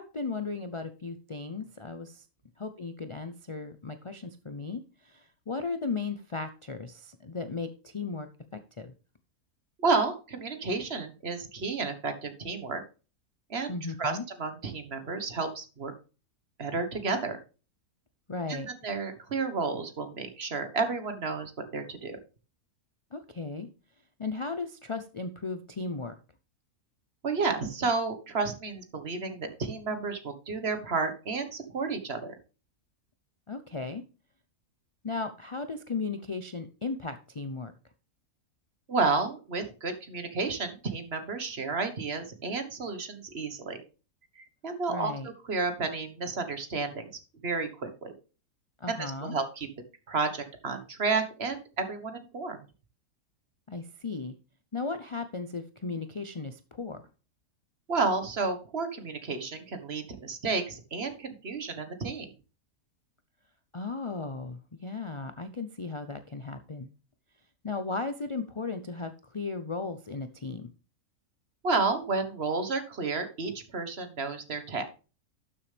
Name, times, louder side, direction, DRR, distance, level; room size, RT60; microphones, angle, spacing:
voice 1, 0.0-2.2 2.6-8.3 8.8-8.9 13.7-14.3 18.3-18.7 23.1-23.7 24.2-26.1 33.5-34.0 35.0-37.7 44.9-45.3 48.8-49.4 53.7-54.3 54.7-57.0 63.7-66.9 67.6-70.7, left 4 dB, 40° left, 9 dB, 0.4 m, -36 dB
voice 2, 9.8-12.8 13.5-13.7 14.0-15.9 16.6-17.4 18.5-18.6 18.8-22.2 27.2-32.3 38.9-43.8 44.4-47.1 47.4-48.1 48.9-49.7 50.1-52.6 57.9-62.3 71.6-74.8, right 4 dB, 45° right, 8 dB, 1.5 m, -31 dB
12.0 x 7.2 x 3.4 m, 0.34 s
omnidirectional pair, 1.6 m